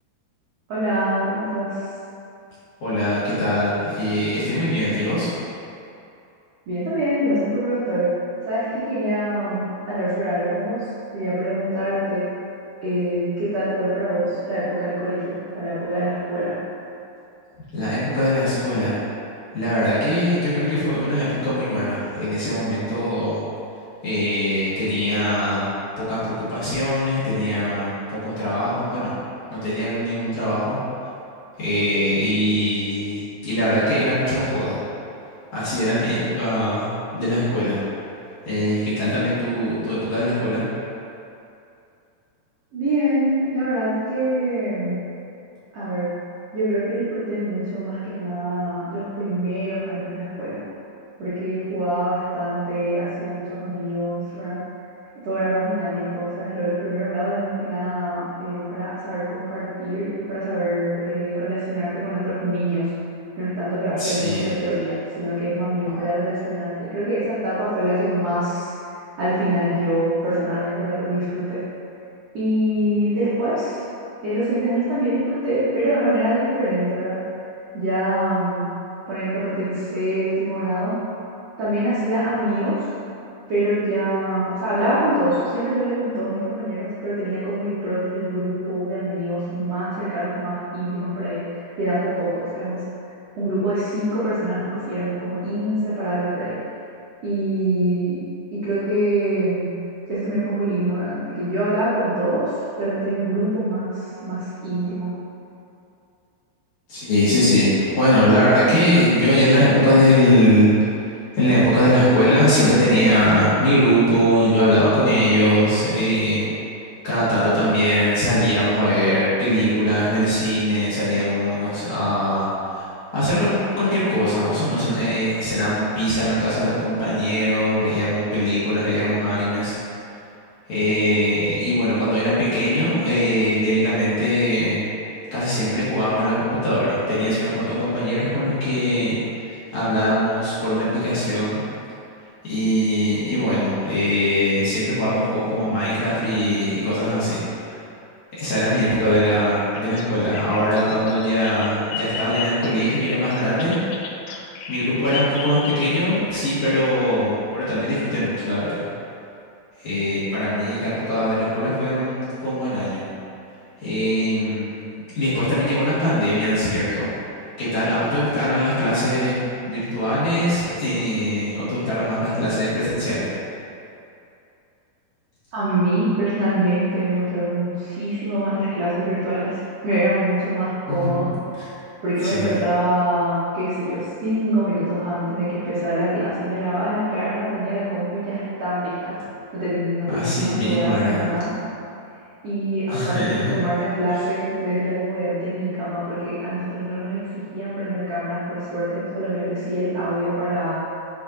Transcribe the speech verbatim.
Hola, ¿cómo estás? Hola, ¿qué tal? Eh, estoy muy bien, ¿y vos? Bien también, gracias por preguntar. Sabes que quería um, hablar sobre algo con vos. Quería preguntarte eh, qué tal fue para vos la época del colegio o la época de la escuela. La época de la escuela. La verdad que yo creo que fue una época muy buena. En ese momento eh, tenía pocas preocupaciones, tenía pocos trabajos, bueno, no tenía ningún trabajo eh, y, y la verdad que era mucho juego. Así era mi época de la escuela. Eh, ¿qué tal también tu, tu época de la escuela? Bien, la verdad que, a ver, yo creo que disfruté mucho más que nada los primeros años de la escuela, porque jugaba bastante, hacía muchos amigos, ¿verdad? Todo era más dinámico, ¿sabes? Lo del primer grado es más que nada eh, para saber compartir y para saber eh, relacionarte con otros niños. No es tanto que aprendes mucha Sí. teoría, sino que es más bien para relacionarte. Creo que esa etapa fue la que más al final yo personalmente la disfruté. Y después, en los siguientes años también disfruté, pero de manera diferente, ¿verdad? Ya, mm, poniendo a partir de séptimo grado, también hacía amigos, pero ya, o sea, hablaba con todos, siempre hablé con todos mis compañeros, pero tenía como mi propio grupo de amigos más cercanos, más íntimos por ahí, y éramos pocos, éramos un grupo de cinco personas, así éramos como inseparables por ahí. Y, y creo que eso también fue muy lindo, ¿verdad? De que yo hablaba con todos, pero no tenía un grupo más, más íntimo. Sí, sí, sí. Bueno, la verdad que yo en la época del, en la época de la escuela siempre tenía mi grupo, yo hablaba con ellos, eh, cada tanto también salíamos a ver películas en el cine, salíamos a, a hacer cualquier cosa, más o menos eh, cenábamos pizza en la casa de los compañeros, veíamos películas, veíamos animes. Eh, y bueno, cuando era pequeño, eh, directamente casi siempre jugábamos en la computadora. Tenía unos cuantos compañeros con los que hablábamos por una aplicación y, y bueno, eh, siempre jugábamos juegos como Minecraft y, y cosas así. Esa era mi época de la, de la escuela. Ahora cuando ya, ya estaba en el colegio y era más grande, mi grupo era un poco más pequeño, sí, pero, pero también disfruté mucho, la verdad. Eh, para mí la época de la escuela fue un, fue un buen año. Em, y después también llegó la pandemia, ¿cierto? ¿Qué tal? ¿A vos te gustaron las clases virtuales eh, o te gustaron más las clases presenciales? A mí personalmente me gustaron muchísimo más las clases virtuales. Me era mucho más cómodo porque me Sí, despertaba, qué sé yo, cinco minutos antes de que empezara la clase, me lavaba la cara, me prendía la compu y ya estaba lista. No, ten- no tenía así tiempo de mismo hacer era. nada. Y aparte de tomar la clase desde la comodidad de mi cama, porque a nosotros no nos exigían prender cámaras, por suerte, solo era que sí el audio para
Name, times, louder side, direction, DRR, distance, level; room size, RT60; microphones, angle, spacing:
voice 1, 0.7-1.8 6.7-8.1 8.4-10.8 11.1-12.2 12.8-16.6 42.7-44.9 45.7-46.1 46.5-50.6 51.2-54.6 55.2-62.8 63.4-68.7 69.2-71.6 72.3-73.8 74.2-77.2 77.7-78.7 79.1-80.9 81.6-82.8 83.5-92.8 93.4-96.6 97.2-98.2 98.5-99.7 100.1-105.1 175.5-181.3 182.0-189.1 189.5-191.5 192.4-200.8, right 1 dB, 70° right, -12 dB, 1.4 m, -24 dB
voice 2, 2.8-5.3 17.7-19.0 19.5-23.4 24.0-25.7 26.0-29.1 29.5-30.8 31.6-34.8 35.5-36.9 37.1-37.8 38.4-40.7 64.0-64.5 65.9-66.0 106.9-110.7 111.0-111.1 111.3-116.4 117.0-129.7 130.7-134.8 135.3-141.6 142.4-147.4 147.7-147.8 148.4-153.8 154.7-158.8 159.8-163.0 163.8-164.8 165.1-167.1 167.6-173.3 180.9-181.2 182.2-182.6 190.1-191.2 192.9-193.5, equal, 55° left, -12 dB, 2.5 m, -21 dB
Bird vocalization bird call bird song, 149.6-156.1, left 6 dB, 85° left, 2.6 m, -33 dB
9.4 x 4.5 x 2.6 m, 2.7 s
omnidirectional pair, 4.7 m